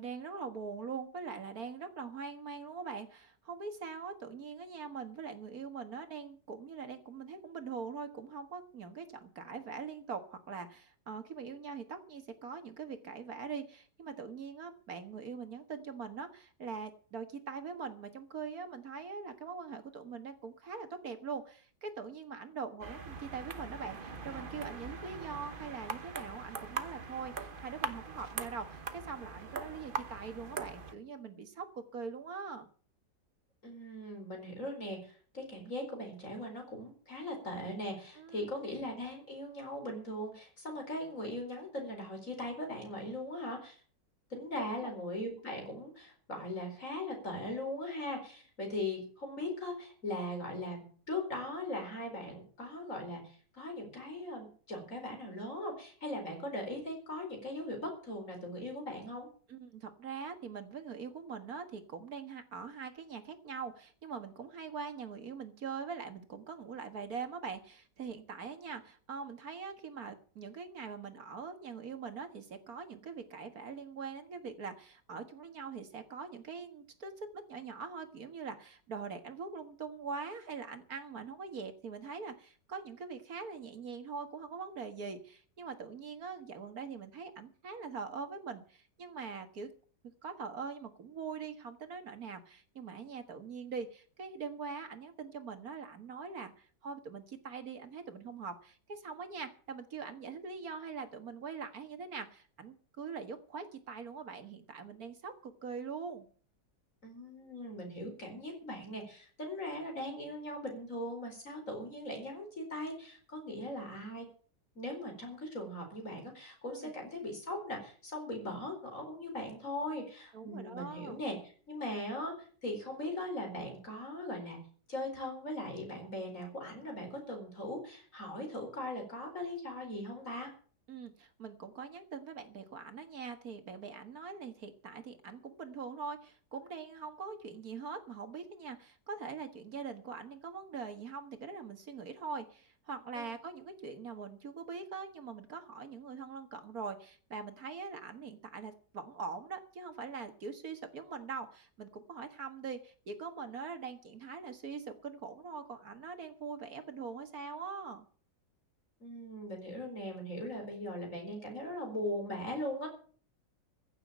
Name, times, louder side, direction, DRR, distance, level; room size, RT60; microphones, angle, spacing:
voice 1, 0.0-32.7 38.2-38.5 44.5-44.9 59.5-89.7 90.2-106.3 116.6-116.9 120.3-121.2 130.9-158.1, right 5 dB, 55° right, 8 dB, 2.1 m, -43 dB
sound 1, 22.8-30.9, right 5 dB, 35° right, 1.0 m, -42 dB
voice 2, 33.6-43.8 44.3-59.3 107.0-114.2 114.7-121.3 121.7-124.6 124.9-130.5 143.1-143.2 159.0-162.9, left 1 dB, 45° left, 3 dB, 4.8 m, -40 dB
15.5 x 7.0 x 9.0 m, 0.43 s
omnidirectional pair, 1.9 m